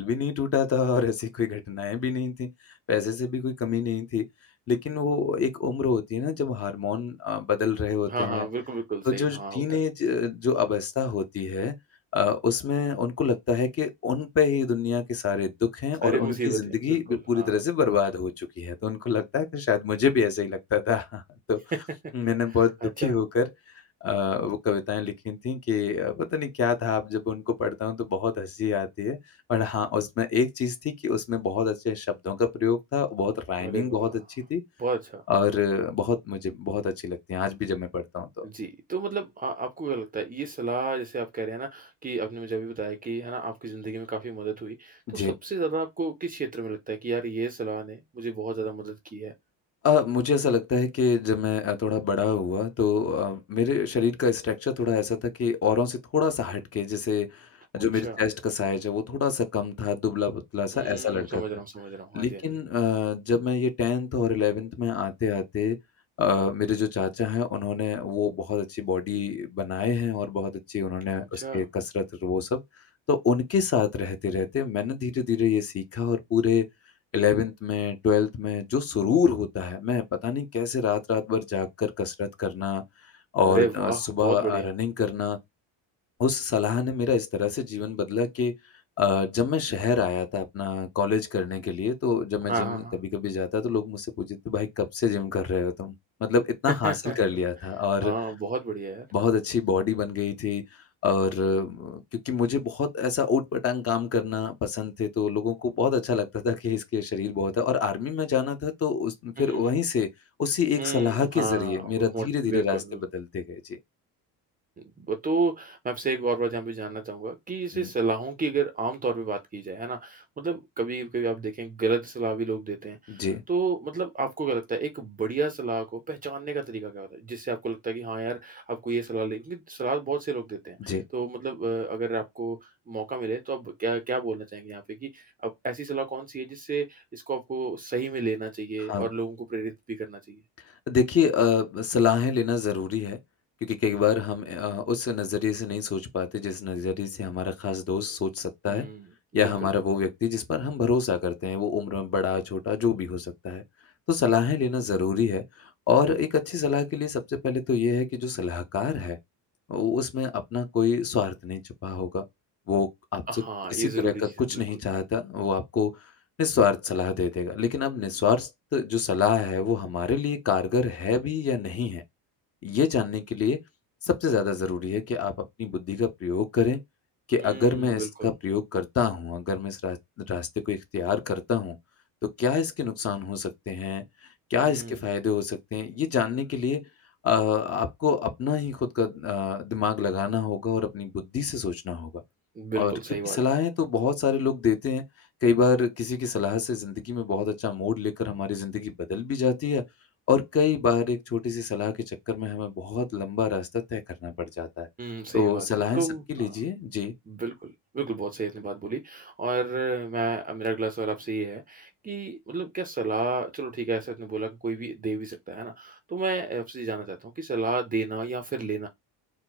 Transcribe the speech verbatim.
भी नहीं टूटा था और ऐसी कोई घटनाएँ भी नहीं थी, पैसे से भी कोई कमी नहीं थी। लेकिन वो एक उम्र होती है ना जब हार्मोन अ, बदल रहे होते हाँ, हैं, हाँ, बिल्कुल, बिल्कुल, तो जो सेम हाँ, होता है। टीनेज जो अवस्था होती है अ, उसमें उनको लगता है कि उन पे ही दुनिया के सारे दुःख हैं और सारी उनकी मुसीबतें, ज़िंदगी ब बिल्कुल, पूरी तरह हाँ। से बर्बाद हो चुकी है। तो उनको लगता है कि शायद मुझे भी ऐसा ही लगता था। तो मैंने बहुत दुखी अच्छा। होकर अ, वो कविताएँ लिखी थी कि अ, पता नहीं क्या था, अब जब उनको पढ़ता हूँ तो बहुत हँसी आती है। पर हाँ, उसमें एक चीज़ थी कि उसमें बहुत अच्छे शब्दों का प्रयोग था, बहुत अरे राइमिंग बहुत वाह! अच्छी थी बहुत अच्छा। और बहुत मुझे बहुत अच्छी लगती हैं, आज भी जब मैं पढ़ता हूँ तो। जी, तो मतलब अ, आपको क्या लगता है ये सलाह जैसे आप कह रहे हैं ना कि आपने मुझे अभी बताया कि है ना आपकी ज़िंदगी में काफ़ी मदद हुई। तो जी। सबसे ज़्यादा आपको किस क्षेत्र में लगता है कि यार ये सलाह ने मुझे बहुत ज़्यादा मदद की है? अ, मुझे ऐसा लगता है कि जब मैं अ, थोड़ा बड़ा हुआ तो अ, मेरे शरीर का स्ट्रक्चर थोड़ा ऐसा था कि औरों से थोड़ा-सा हट के, जैसे जो मेरी अच्छा। चेस्ट का साइज़ है वो थोड़ा-सा कम था, दुबला-पतला-सा ऐसा हुँ, लड़का समझ रहा था। हूँ, समझ रहा हूँ। हाँ जी, हाँ जी। लेकिन अ, जब मैं ये टेंथ और इलेवंथ में आते-आते अ, मेरे जो चाचा हैं उन्होंने वो बहुत अच्छी बॉडी बनाए हैं और बहुत अच्छी उन्होंने अच्छा। उसके कसरत वो सब। तो उनके साथ रहते-रहते मैंने धीरे-धीरे ये सीखा और पूरे इलेवंथ में, ट्वेल्थ में जो सुरूर होता है, मैं पता नहीं कैसे रात-रात भर जाग कर कसरत करना और अरे अ, वाह! सुबह बहुत अ, बढ़िया। रनिंग करना, उस सलाह ने मेरा इस तरह से जीवन बदला कि अ, जब मैं शहर आया था अपना कॉलेज करने के लिए, तो जब मैं हाँ, हाँ, जिम हाँ। कभी-कभी जाता तो लोग मुझसे पूछते थे, "भाई कब से जिम कर रहे हो तुम?" मतलब इतना हासिल कर लिया था और हाँ, बहुत बढ़िया यार। बहुत अच्छी बॉडी बन गई थी और अ, क्योंकि मुझे बहुत ऐसा ऊट-पटांग काम करना पसंद थे, तो लोगों को बहुत अच्छा लगता था कि इसके शरीर बहुत है और आर्मी में जाना था तो उस हुँ, फिर हुँ, हुँ। वहीं से उसी एक सलाह हुँ, के ज़रिए हाँ, मेरा वो मोट धीरे-धीरे बिल्कुल, रास्ते बिल्कुल। बदलते गए। जी। वो तो मैं आपसे एक और बात यहाँ पे जानना चाहूँगा कि जैसे हुँ। सलाहों की अगर आम तौर पे बात की जाए, है ना? मतलब कभी-कभी आप देखें गलत सलाह भी लोग देते हैं। जी। तो मतलब आपको क्या लगता है एक बढ़िया सलाह को पहचानने का तरीका क्या होता है? जिससे आपको लगता है कि हाँ यार, आपको ये सलाह लेकिन सलाह बहुत से लोग देते हैं। जी। तो मतलब अ, अगर आपको मौका मिले तो आप क्या क्या बोलना चाहेंगे यहाँ पे कि अब ऐसी सलाह कौन-सी है जिससे इसको आपको सही में लेना चाहिए हाँ। और लोगों को प्रेरित भी करना चाहिए? देखिए अ, सलाहें लेना ज़रूरी है क्योंकि कई बार हम अ, उस नज़रिए से नहीं सोच पाते जिस नज़रिए से हमारा ख़ास दोस्त सोच सकता है हुँ, या बिल्कुल। हमारा वो व्यक्ति जिस पर हम भरोसा करते हैं, वो उम्र में बड़ा छोटा जो भी हो सकता है। तो सलाहें लेना ज़रूरी है और एक अच्छी सलाह के लिए सबसे पहले तो ये है कि जो सलाहकार है उ उसमें अपना कोई स्वार्थ नहीं छुपा होगा। वो आपसे हाँ, ये किसी तरह ज़रूरी का चीज़ है, कुछ नहीं बिल्कुल। चाहता, वो आपको निस्वार्थ सलाह दे देगा। लेकिन अब निस्वार्थ जो सलाह है वो हमारे लिए कारगर है भी या नहीं है, ये जानने के लिए सबसे ज़्यादा ज़रूरी है कि आप अपनी बुद्धि का प्रयोग करें कि अगर मैं हुँ, इसका बिल्कुल। प्रयोग करता हूँ, अगर मैं इस रास रास्ते को इख्तियार करता हूँ, तो क्या इसके नुकसान हो सकते हैं? क्या इसके हुँ, फ़ायदे हो सकते हैं? ये जानने के लिए अ, आपको अपना ही खुद का अ, दिमाग लगाना होगा और अपनी बुद्धि से सोचना होगा। और बिल्कुल सही क्योंकि बात है। सलाहें तो बहुत सारे लोग देते हैं, कई बार किसी की सलाह से ज़िंदगी में बहुत अच्छा मोड़ लेकर हमारी ज़िंदगी बदल भी जाती है और कई बार एक छोटी-सी सलाह के चक्कर में हमें बहुत लंबा रास्ता तय करना पड़ जाता है। हुँ, सही तो बात है। सलाहें तो सबकी हाँ, लीजिए। जी। बिल्कुल, बिल्कुल बहुत सही आपने बात बोली और मैं मेरा अगला सवाल आपसे ये है कि मतलब क्या सलाह चलो ठीक है, ऐसे आपने बोला कि कोई भी दे भी सकता है, है ना? तो मैं आपसे ये जानना चाहता हूँ कि सलाह देना या फिर लेना,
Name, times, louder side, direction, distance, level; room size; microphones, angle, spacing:
voice 1, 0.0-2.5 2.9-4.2 4.7-8.5 9.0-11.7 12.1-21.2 21.5-21.6 22.1-23.5 24.0-29.2 29.5-34.1 34.5-34.6 35.3-38.3 45.1-45.3 49.8-57.5 57.7-61.4 62.1-65.8 66.2-72.6 73.1-76.6 77.1-82.8 83.3-85.4 86.2-88.5 89.0-92.8 93.1-95.9 96.2-98.1 99.1-100.7 101.0-110.1 110.4-112.8 113.1-113.8 117.7-117.9 123.1-123.4 130.9-131.0 138.8-139.1 140.9-143.2 143.6-148.9 149.3-153.6 154.1-159.2 159.7-162.3 162.7-163.4 163.7-166.0 166.4-172.0 172.6-173.6 174.0-176.8 177.3-181.8 182.4-184.0 184.5-186.9 187.2-192.1 192.8-192.9 193.3-195.0 195.4-199.9 200.3-204.9 205.3-207.1, left 6 dB, 35° left, 0.6 m, -26 dB
voice 2, 8.0-9.8 16.0-17.5 22.8-23.2 33.6-34.2 34.8-35.2 38.4-49.3 57.8-58.2 60.7-62.4 71.2-71.6 83.4-84.7 92.5-93.0 96.8-97.1 98.0-99.1 109.4-109.7 110.8-113.0 115.1-140.4 148.7-149.1 149.4-149.5 163.3-164.2 164.5-164.6 177.4-178.3 184.6-185.0 192.6-193.4 205.0-205.7 205.9-206.5 207.3-218.9, right 3 dB, 20° right, 0.5 m, -31 dB
4.6 x 2.0 x 3.8 m
cardioid pair, 150°, 43 cm